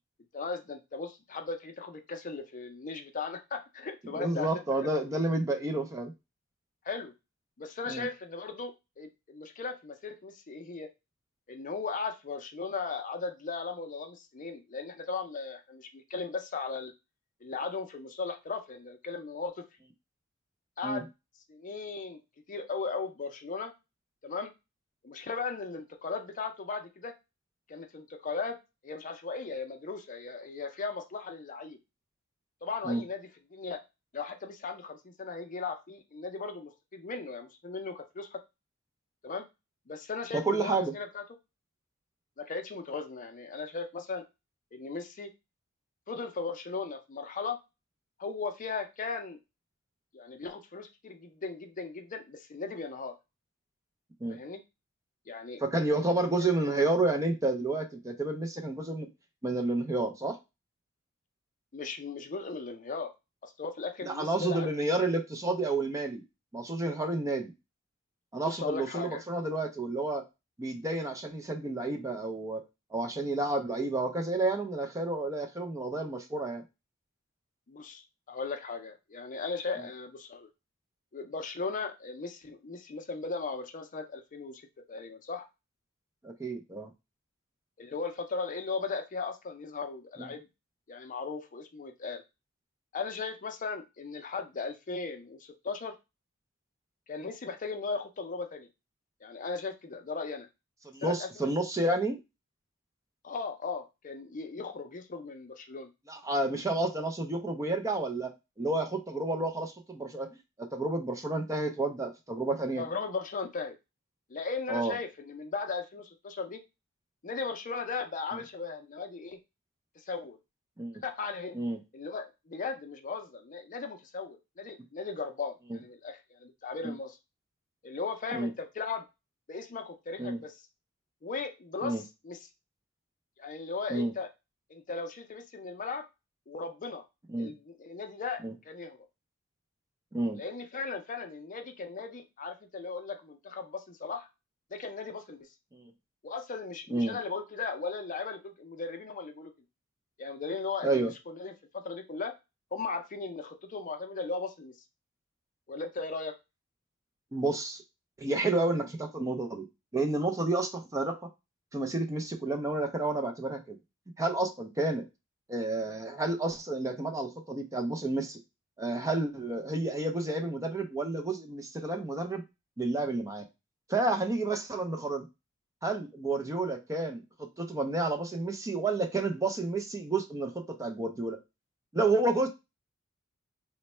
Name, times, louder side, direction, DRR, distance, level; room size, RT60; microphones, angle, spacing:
voice 1, 0.3-4.5 4.8-4.9 6.9-7.1 7.6-10.9 11.5-16.9 17.4-19.6 20.8-21.0 21.5-22.2 22.5-23.7 24.2-24.5 25.0-27.1 27.7-28.6 28.8-31.8 32.6-33.8 34.1-38.4 39.2-39.5 39.9-41.2 42.4-44.2 44.7-45.3 46.1-47.6 48.2-49.4 50.1-53.1 54.3-54.6 55.3-55.6 55.9-56.0 56.4-56.5 61.7-63.1 63.4-64.7 68.4-69.2 77.7-80.5 81.1-84.6 84.9-85.5 87.8-90.5 90.9-92.2 92.9-95.9 97.1-98.7 99.2-100.5 101.0-101.3 103.2-105.9 112.8-113.7 114.3-116.6 117.2-119.4 120.0-120.4 121.0-121.5 121.9-127.2 127.8-129.0 129.5-130.5 131.2-132.5 133.4-134.3 134.7-136.0 136.5-137.0 137.4-139.1 140.3-144.3 144.7-145.5 146.2-149.5 150.2-152.3 152.7-154.7 155.7-156.3, left 4 dB, 40° left, 6 dB, 0.5 m, -37 dB
voice 2, 4.2-6.1 7.9-8.1 20.8-21.0 32.8-33.0 40.3-40.9 54.2-54.4 55.6-59.1 59.4-60.4 64.0-66.2 66.5-67.5 68.3-70.2 70.6-72.6 72.9-76.6 86.2-86.9 90.2-90.3 100.8-102.2 106.1-108.3 108.6-110.3 110.6-112.8 114.7-115.0 118.3-118.4 120.8-121.0 121.5-121.8 125.7-125.8 126.8-126.9 128.3-128.5 130.2-130.4 131.8-132.0 133.9-134.1 137.3-137.5 138.4-138.5 140.1-140.4 145.7-145.9 146.9-147.2 150.8-151.1 157.3-157.8 158.2-159.6 159.9-161.3 161.7-163.8 164.2-165.0 165.5-168.4 168.8-172.4 172.8-173.5 173.9-175.3 175.8-181.4 181.9-182.5, right 2 dB, 15° right, 5 dB, 0.4 m, -30 dB
3.1 x 2.1 x 4.2 m, 0.24 s
head